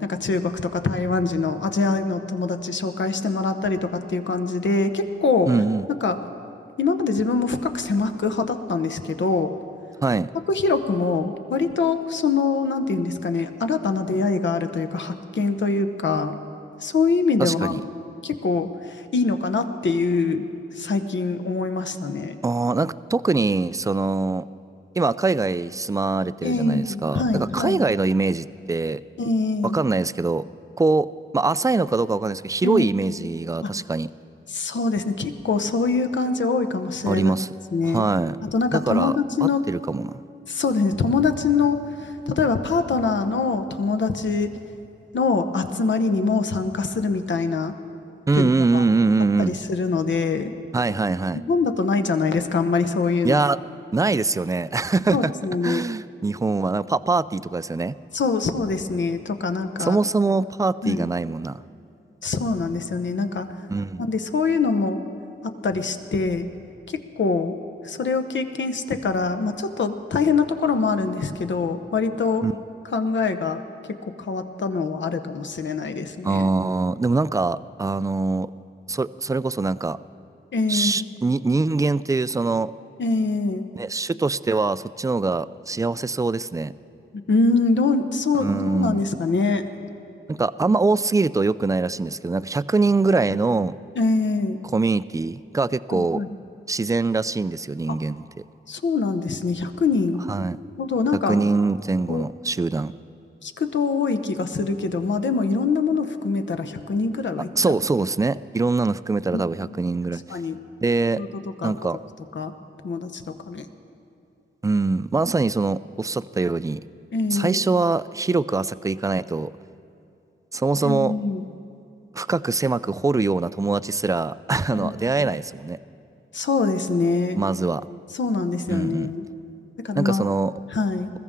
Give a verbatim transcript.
なんか中国とか台湾人のアジアの友達紹介してもらったりとかっていう感じで、結構うんなんか今まで自分も深く狭く派だったんですけど、うん。はい。深く広くも割とそのなんていうんですかね、新たな出会いがあるというか発見というか、そういう意味では確かに。結構いいのかなっていう最近思いましたね。ああ、なんか特に、その、今海外住まれてえるじゃないですか。なんかー、はいは海外のイメージっい。えてわかんないー、ですけど、こう、まあ浅いのかどうかわかんないですけど、え広いイメーー、ジが確かにそうですね。結構そういう感じ多いかもしれないであります。すね。あとなんはい。か友だから、合って達の、るかもな。そうですね。友達の、例えばパートナーの友達の集まりにも参加するみたいなうんうんうん文化があったうんうんうん。りするので、はいはいはい。日本だとないじゃないですか、あんまりそういうのが。いや、ないですよね。そうですよね。日本はなんかパ、パーティーとかですよね。そうそうですね。とかなんそもか、そもパーティーがはい。ないもんな。そうなんですよね。なんか、うん。なんでそういうのもあったりして、結構それを経験してから、まあ、ちょっと大変なところもあるんですけど、割とうん。考えが結構変わったのはあるかもしれないですね。ああ、でもなんか、あのーそ、それこそなんか、えー、しに、人間っていうその、えね、ー、種としてはそっちの方が幸せそうですね。うーん、どう、そう、どうなんですかね。なんかあんま多すぎると良くないらしいんですけど、なんかひゃくにんぐらいのえー、コミュニティが結はいはい。構自然らしいんですよ、人間って。そうなんですね。ひゃくにん。なるはい。ほど。なん100か、人前後の集団。聞くと多い気がするけど、まあでもいろんなもの含めたらひゃくにんくらいはあ、いっちゃそう、う。そうですね。いろんなの含めたら多分ひゃくにんぐらい。確かに、仕事とで、か家族なんか、とか友達とかね。うん、まさにそのおっしゃったように、え最初ー、は広く浅くいかないと、そもえそもー、深く狭く掘るような友達すら、あの、出会えないですもんね。そうですね。まずは。そうなんですうんうよね。ん。だからなんかそまあ、の、はい。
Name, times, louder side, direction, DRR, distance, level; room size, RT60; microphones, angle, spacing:
voice 1, 0.0-5.5 6.0-6.2 6.8-9.5 10.5-16.4 16.8-17.8 18.2-20.4 20.7-22.4 26.4-27.8 29.2-29.8 32.6-32.9 33.6-33.7 34.5-37.3 37.7-38.1 38.4-39.6 40.5-44.5 45.1-47.7 48.3-48.8 49.4-50.5 51.3-53.4 55.1-55.8 58.1-60.0 60.8-61.1 62.2-63.5 64.0-65.0 65.4-66.5 66.9-67.6 67.8-72.4 72.9-73.6 74.2-76.5 80.5-81.0 83.0-83.7 87.3-89.7 94.0-94.6 95.9-96.4 97.9-98.0 98.7-100.2 100.8-101.4 102.1-102.2 103.4-107.5 109.3-109.8 110.3-110.6 111.1-111.3 111.6-111.7 112.3-112.5 112.8-113.7 117.1-117.6 120.8-121.4 124.7-125.3 126.3-127.4 128.1-129.2 129.8-130.3 130.7-131.1, left 4 dB, 60° left, 9 dB, 0.9 m, -24 dB
voice 2, 5.5-5.8 10.0-10.3 17.4-17.8 22.4-24.4 25.0-29.0 29.6-30.4 30.8-31.1 31.3-34.1 37.1-37.5 37.8-38.4 38.7-40.1 48.3-49.6 50.7-51.4 53.2-53.6 53.9-55.3 55.6-57.9 59.8-61.6 63.7-64.0 72.4-72.5 76.2-78.5 78.9-80.0 80.7-82.7 83.8-86.7 88.4-89.0 90.3-93.8 94.7-96.2 96.7-98.4 100.3-100.6 101.1-102.9 107.6-110.4 110.8-111.2 111.6-112.0 114.6-116.8 117.3-119.5 120.5-121.1 122.1-125.8 127.3-127.8 128.7-129.1 129.9-130.5, right 3 dB, 15° right, 16 dB, 0.3 m, -23 dB
20.5 x 14.5 x 3.7 m, 2.6 s
cardioid pair, 55°, 21 cm